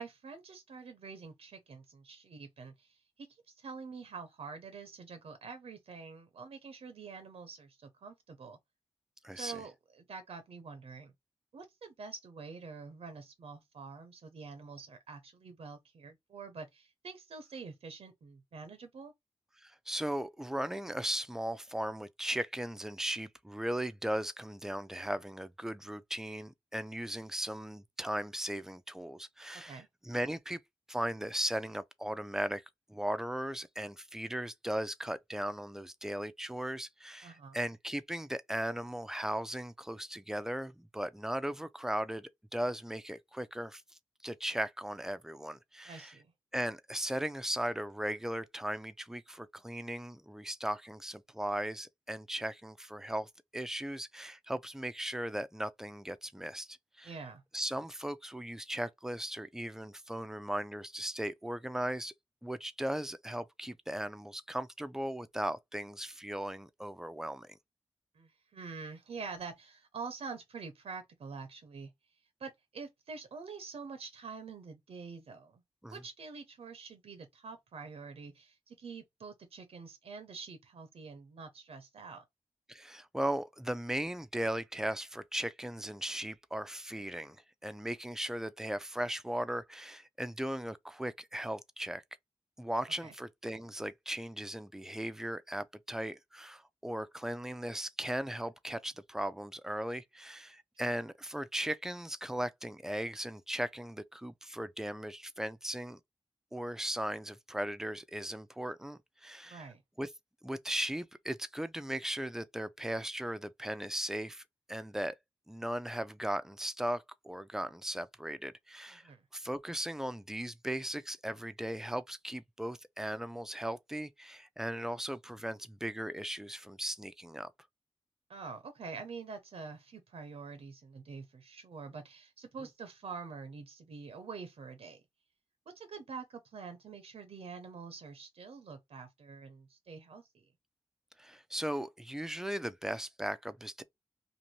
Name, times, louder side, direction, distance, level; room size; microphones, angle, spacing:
voice 1, 0.0-3.0 3.5-8.6 9.3-11.1 11.5-19.1 29.7-29.9 37.2-37.6 45.9-46.3 57.0-57.4 68.1-71.9 72.4-75.6 75.9-82.2 93.0-93.1 100.8-100.9 109.5-109.8 118.9-119.2 128.3-135.0 135.8-140.5, right 5 dB, 80° right, 0.6 m, -46 dB
voice 2, 9.2-9.6 19.6-30.6 30.9-32.6 32.9-43.8 44.2-46.2 46.5-57.2 57.5-62.1 62.4-67.6 75.8-76.0 82.7-92.0 92.6-106.0 106.5-109.7 110.0-110.1 110.4-115.2 115.5-127.5 132.6-132.7 141.2-143.8, right 1 dB, 5° right, 0.4 m, -37 dB
2.6 x 2.6 x 3.0 m
cardioid pair, 70°, 10 cm